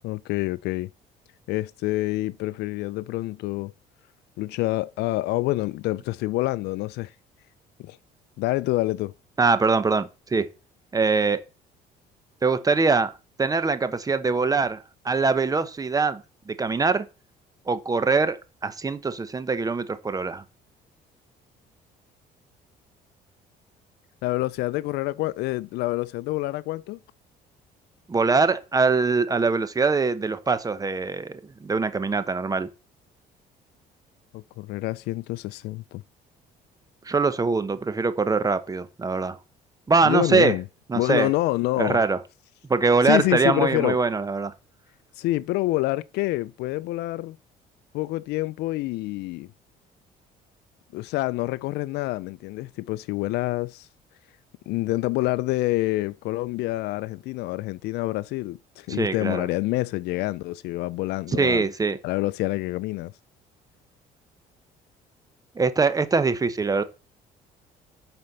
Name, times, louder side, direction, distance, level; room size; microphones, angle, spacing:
voice 1, 0.0-0.9 1.5-3.7 4.4-7.1 7.8-8.0 8.4-9.1 24.2-27.0 34.3-36.0 40.0-40.6 40.9-42.0 43.0-44.0 45.2-47.4 47.9-49.5 50.9-53.9 54.7-61.6 62.0-63.1, left 18 dB, 80° left, 0.4 m, -27 dB
voice 2, 9.4-10.5 10.9-11.4 12.4-13.1 13.4-14.8 15.0-16.2 16.5-17.0 17.7-20.4 28.1-32.7 37.1-39.4 39.9-40.5 40.9-41.3 41.8-42.2 42.7-44.5 58.9-59.5 61.3-62.0 65.6-66.8, right 4 dB, 20° right, 0.9 m, -23 dB
9.5 x 4.4 x 6.6 m
cardioid pair, 110°, 17 cm